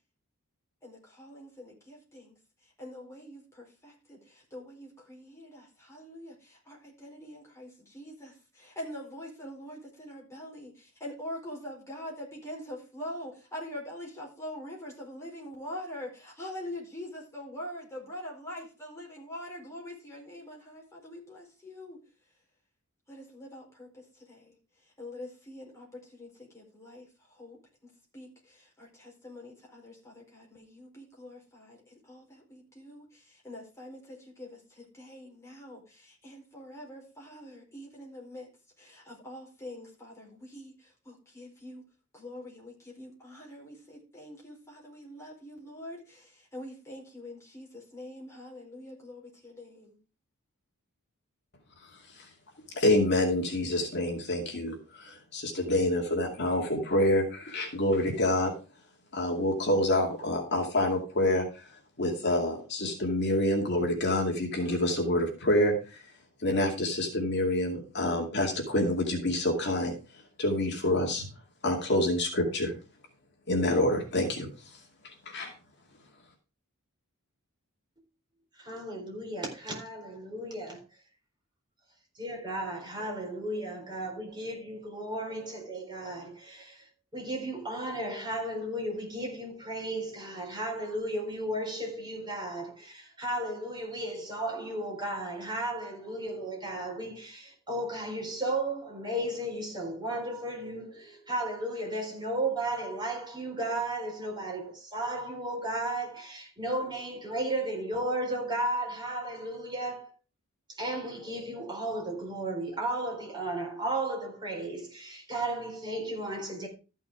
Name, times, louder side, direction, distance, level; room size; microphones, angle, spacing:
voice 1, 0.8-2.4 2.8-22.0 23.1-24.6 25.0-27.6 27.8-38.5 38.8-41.8 42.1-50.0, left 1 dB, 15° left, 4.6 m, -44 dB
voice 2, 52.7-58.5 59.1-61.6 62.0-66.0 66.4-69.9 70.4-71.3 71.6-72.7 73.5-74.5 75.0-75.5, left 1 dB, 50° left, 2.4 m, -27 dB
voice 3, 78.6-80.8 82.1-110.1 110.7-116.7, right 1 dB, 20° right, 4.2 m, -34 dB
13.5 x 6.2 x 4.7 m
head